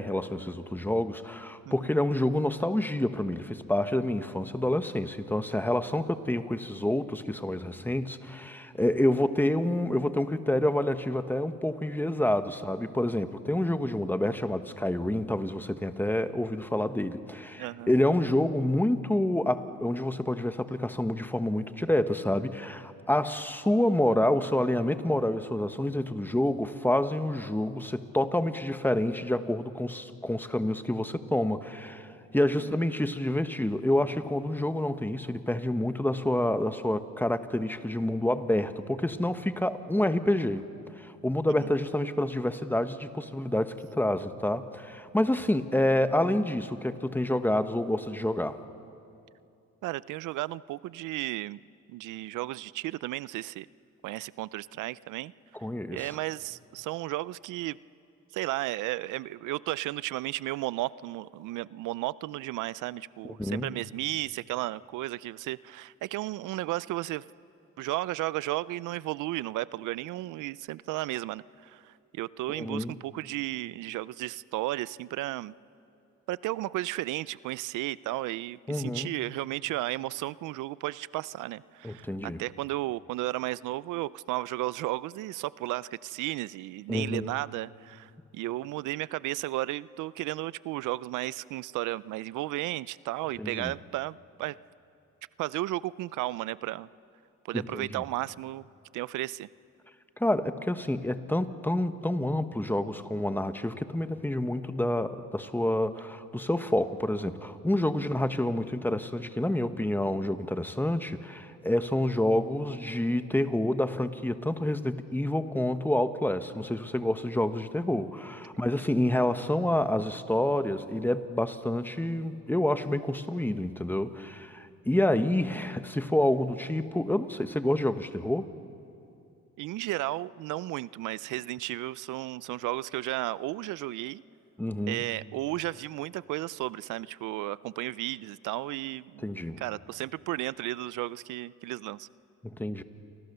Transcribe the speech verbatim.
em relação a esses outros jogos, porque ele é um jogo nostalgia para mim, ele fez parte da minha infância e adolescência. Então, assim, a relação que eu tenho com esses outros que são mais recentes, é, eu vou ter um, eu vou ter um critério avaliativo até um pouco enviesado, sabe? Por exemplo, tem um jogo de mundo aberto chamado Skyrim, talvez você tenha até ouvido falar dele. Uhum. Ele é um jogo muito, onde você pode ver essa aplicação de forma muito direta, sabe? A sua moral, o seu alinhamento moral e as suas ações dentro do jogo fazem o jogo ser totalmente diferente de acordo com os, com os caminhos que você toma. E é justamente isso divertido. Eu acho que quando um jogo não tem isso, ele perde muito da sua, da sua característica de mundo aberto, porque senão fica um R P G. O mundo aberto é justamente pelas diversidades de possibilidades que trazem, tá? Mas assim, é, além disso, o que é que tu tem jogado ou gosta de jogar? Cara, eu tenho jogado um pouco de, de jogos de tiro também, não sei se você conhece Counter-Strike também. Conheço. É, mas são jogos que... Sei lá, é, é, eu tô achando ultimamente meio monótono, monótono demais, sabe? Tipo, uhum. sempre a mesmice, aquela coisa que você... É que é um, um negócio que você joga, joga, joga e não evolui, não vai pra lugar nenhum e sempre tá na mesma, né? E eu tô em busca um pouco de, de jogos de história, assim, pra, pra ter alguma coisa diferente, conhecer e tal, e uhum. sentir realmente a emoção que um jogo pode te passar, né? Entendi. Até quando eu, quando eu era mais novo, eu costumava jogar os jogos e só pular as cutscenes e nem uhum. ler nada... E eu mudei minha cabeça agora e tô querendo, tipo, jogos mais com história mais envolvente e tal, Entendi. E pegar pra, pra tipo, fazer o jogo com calma, né, pra poder Entendi. Aproveitar o máximo que tem a oferecer. Cara, é porque assim, é tão, tão, tão amplo jogos com uma narrativa que também depende muito da, da sua, do seu foco. Por exemplo, um jogo de narrativa muito interessante, que na minha opinião é um jogo interessante, É, são jogos de terror da franquia, tanto Resident Evil quanto Outlast. Não sei se você gosta de jogos de terror, mas assim, em relação às histórias, ele é bastante, eu acho, bem construído, entendeu? E aí, se for algo do tipo, eu não sei, você gosta de jogos de terror? Em geral, não muito, mas Resident Evil são, são jogos que eu já, ou já joguei, Uhum. É, ou já vi muita coisa sobre, sabe? Tipo, acompanho vídeos e tal e... Entendi. Cara, tô sempre por dentro ali dos jogos que, que eles lançam. Entendi.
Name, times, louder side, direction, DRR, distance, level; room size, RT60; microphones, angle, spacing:
voice 1, 0.0-32.1 32.3-40.6 41.0-48.6 55.6-56.2 63.2-63.7 72.5-73.0 78.7-79.1 81.8-82.4 86.9-87.3 93.4-93.7 97.5-98.0 100.2-128.5 134.6-135.0 139.2-139.6 142.6-142.8, left 1 dB, 5° left, 10 dB, 1.2 m, -28 dB
voice 2, 17.6-17.9 41.5-41.7 49.8-51.6 51.9-53.7 54.0-55.3 55.9-57.8 58.3-67.2 67.8-75.5 76.3-94.6 95.4-96.9 97.5-98.7 98.9-99.5 108.0-108.1 129.6-134.2 134.9-139.3 139.6-142.1, right 17 dB, 85° right, 20 dB, 0.5 m, -34 dB
29.0 x 24.5 x 6.8 m, 2.6 s
cardioid pair, 90°, 30 cm